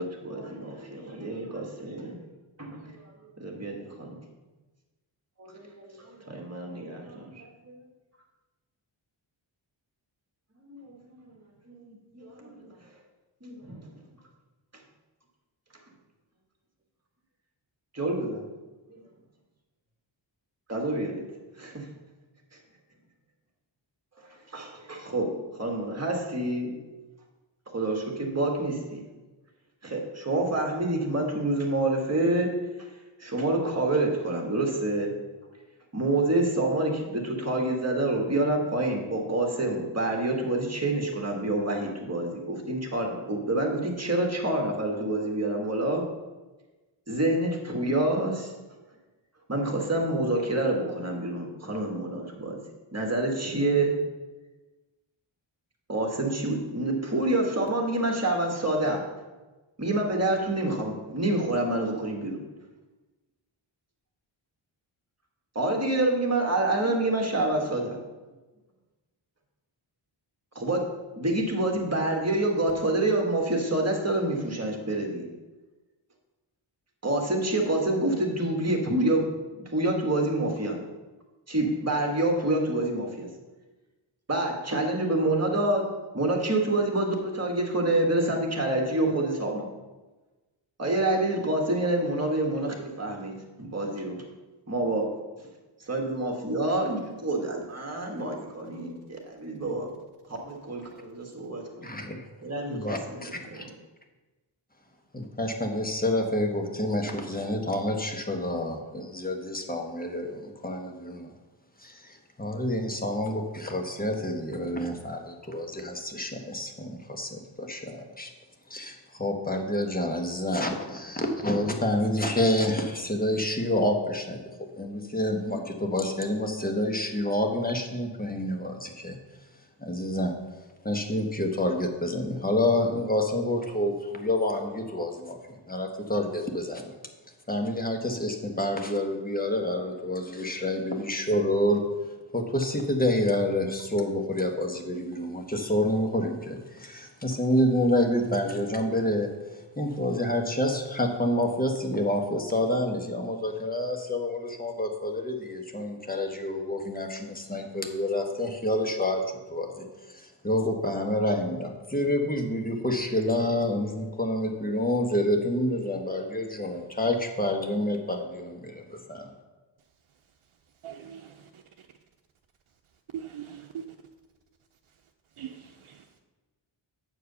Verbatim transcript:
تو المافیا قاسمی بذار بیاد این خانم تایم منو نگه دار. جول بزن غذا بیارید. خب خانم مونا هستی؟ خدا رو شکر که باگ نیستی. خب شما فهمیدی که من تو روز معارفه شما رو کاورت کنم، درسته؟ موضع سامانی که به تو تارگت زده رو بیارم پایین، با قاسم و بردیا تو بازی چینش کنم، بیا وحید تو بازی. گفتیم چهار نفر، به من گفتی چرا چهار نفر رو تو بازی بیارم بالا؟ ذهنت پویاست. من میخواستم مذاکره رو بکنم بیرون خانم مونا تو بازی. نظرت چیه؟ قاسم چی بود؟ پوریا سامان میگه من شهروند ساده‌ام، میگه من به درتون نمیخوام، نمیخورم منو بکنین بیرون. آره دیگه داره میگه من الان میگه من شهروند ساده‌ام. خب باید بگی تو بازی بردیا یا گادفادر یا مافیا ساده است دارن میفروشنش بره دیگه. قاسم چیه؟ قاسم گفته دوبلی پوریا پویان تو بازی مافیان. چی؟ بردیا و پویان تو بازی مافیاست. بعد چالش رو به مونا داد. مونا کیو تو بازی باز دوباره تارگت کنه؟ بره سمت کرجی و خود سامان. آیا رای بدید قاسم یا مونا به مونا خیلی فهمید بازی رو. ما با ساید مافیا اینجوری قدرتمند بازی کنیم. یه رای بدید بابا حامد گلکار بذار صحبت کنیم. یه رای بدید قاسم بره. پشمک سه دفعه گفتی مشغول ذهنیت حامد چی شد؟ زیادی اسمم میکنم بیرون. آره دیگه این سامان گفت بی‌خاصیت دیگه، ولی فردا تو بازی هستش یا نیست، خاصیت باشه یا نباشه. خب بردیا جان عزیزم امروز فهمیدی که صدای شیر و آب بشنوی. خب امروز که ما که تو باز کردیم ما صدای شیر و آبی نشنیدیم تو این بازی که عزیزم، نشنیدیم کیو تارگت بزنی. حالا این قاسم گفت تو یا با هم دیگه تو بازی مافیا نرفتی تارگت بزنی. فهمیدی هر کس اسم بردیا رو بیاره قراره تو بازی بهش رای بدی شرول. خب تو سیت دقیقه سر بخوری از بازی بری بیرون، ما که سر نمیخوریم که. مثلا میدونی رای بدید بردیا جان بره. این تو بازی هرچی هست حتما مافیاست دیگه، مافیا ساده هم نیست، یا مذاکره است یا به قول شما گادفادر دیگه. چون این کرجی رو گفت این افشین اسنایپر رو رفته، این خیالش راحت شد تو بازی، یا گفت به همه رای میدم. زیر بوش بودی خوشگلم امروز میکنمت بیرون، زیرتو میندازم. بردیا جون تک بردیا میاد بردیا میره. بفهم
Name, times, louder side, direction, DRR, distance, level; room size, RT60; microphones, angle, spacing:
voice 1, 0.0-2.2 2.6-4.2 5.4-7.8 10.7-11.2 11.7-12.8 13.4-13.8 17.9-18.5 18.9-19.0 20.7-21.2 21.6-21.9 24.2-26.7 27.7-29.0 29.8-32.5 33.2-35.1 35.9-46.0 47.1-48.5 49.5-52.6 52.9-53.9 55.9-59.0 59.8-62.4 65.5-68.0 70.5-75.3 77.0-79.3 79.6-80.8 81.5-83.3 84.3-85.8 86.1-89.7 90.8-94.2 94.7-95.1 95.4-95.5 95.8-99.9 100.3-102.0 102.4-103.7, right 2 dB, 30° right, 1 dB, 1.6 m, -27 dB
voice 2, 101.8-102.2 102.6-103.7 105.1-111.3 111.8-118.3 118.7-124.4 124.7-129.2 129.8-130.3 130.8-135.4 135.7-136.9 137.5-141.8 142.3-149.3 149.8-159.2 159.5-159.8 160.1-169.3, left 1 dB, 20° left, 2 dB, 1.2 m, -28 dB
voice 3, 170.8-171.9 173.1-173.8 175.4-175.5, right 9 dB, 90° right, 4 dB, 0.7 m, -40 dB
8.2 x 4.8 x 6.8 m, 1.2 s
wide cardioid pair, 110°, 48 cm